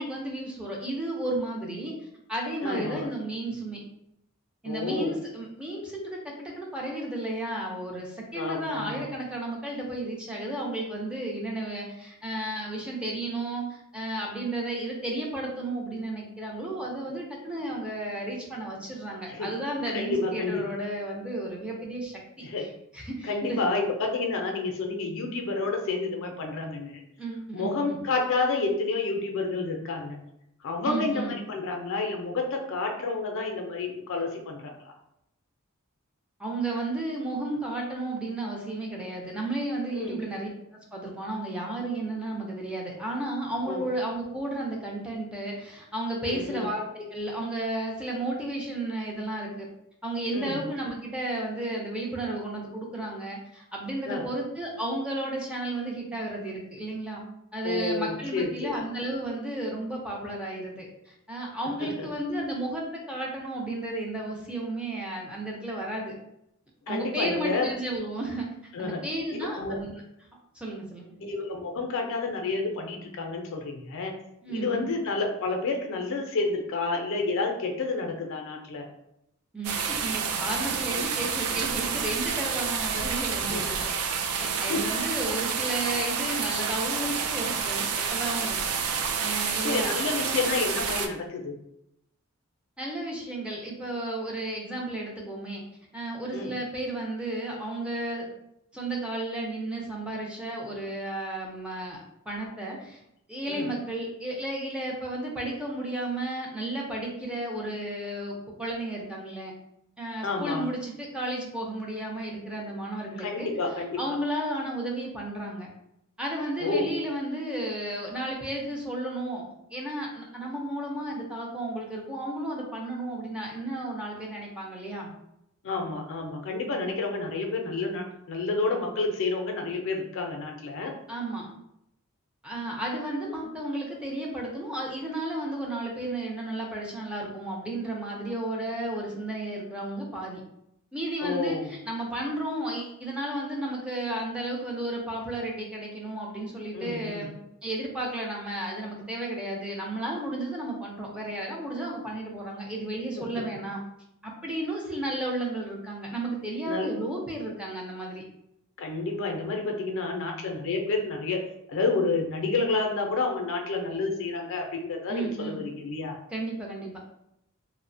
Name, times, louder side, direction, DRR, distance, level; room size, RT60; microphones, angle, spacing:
voice 1, 0.0-1.9 2.3-3.8 4.6-22.1 22.6-22.7 22.9-23.6 24.9-25.0 27.2-28.0 30.8-31.3 36.4-40.5 40.9-49.7 50.0-57.2 57.5-66.1 66.9-68.5 68.8-70.0 70.5-71.2 74.4-74.8 79.5-88.8 89.2-90.0 92.8-95.6 95.9-98.3 98.7-102.0 102.3-103.0 103.3-109.5 110.0-113.5 114.0-115.7 116.2-119.4 119.7-125.1 131.1-131.5 132.4-140.4 140.9-147.3 147.6-153.8 154.2-158.2 165.1-165.6 166.3-167.0, right 1 dB, 5° right, -2 dB, 0.4 m, -33 dB
voice 2, 2.6-3.1 4.7-5.1 8.3-9.1 19.3-19.5 19.9-20.7 22.4-22.7 23.2-27.0 27.5-30.2 30.6-34.9 39.9-40.2 43.7-43.9 46.2-46.7 50.3-50.6 54.1-54.3 57.6-58.8 61.8-62.1 66.9-67.7 68.7-69.0 69.3-69.8 71.2-74.1 74.5-78.9 83.5-83.8 84.7-84.9 89.6-91.6 96.3-96.5 103.5-103.7 110.2-110.6 113.2-114.2 116.6-117.0 125.6-130.9 141.2-141.7 146.7-147.3 153.1-153.4 156.7-156.9 158.8-161.4 161.7-166.2, left 3 dB, 65° left, 3 dB, 0.4 m, -30 dB
sound 1, 79.6-91.1, right 6 dB, 80° right, 0.3 m, -29 dB
2.6 x 2.0 x 2.5 m, 0.80 s
head